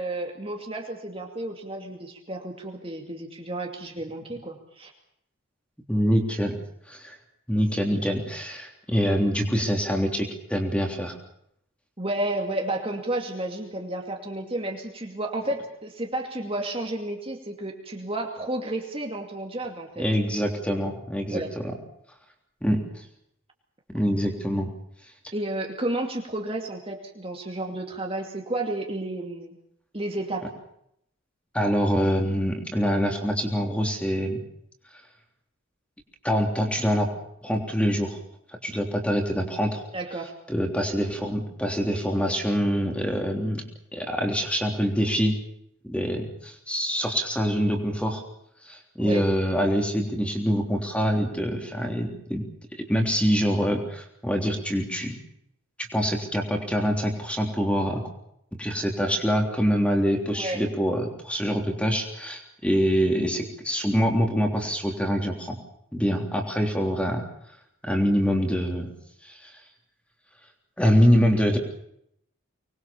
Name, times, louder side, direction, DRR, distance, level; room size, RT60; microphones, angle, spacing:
voice 1, 0.0-4.9 12.0-20.0 21.3-21.5 25.3-29.6 29.9-30.5 39.9-40.3 49.0-49.2 60.3-60.6, right 1 dB, 25° right, 2 dB, 2.5 m, -32 dB
voice 2, 5.9-6.6 6.9-7.2 7.5-11.1 20.0-21.7 22.6-23.0 23.9-24.7 31.5-34.4 36.2-37.1 37.4-38.2 38.6-39.8 40.5-43.6 43.9-45.4 45.8-48.2 48.6-52.4 52.7-55.2 55.9-58.0 58.5-65.6 65.9-67.2 67.8-68.9 69.2-69.6 70.8-71.6, equal, 5° left, 3 dB, 3.4 m, -25 dB
24.5 x 21.0 x 7.1 m, 0.74 s
head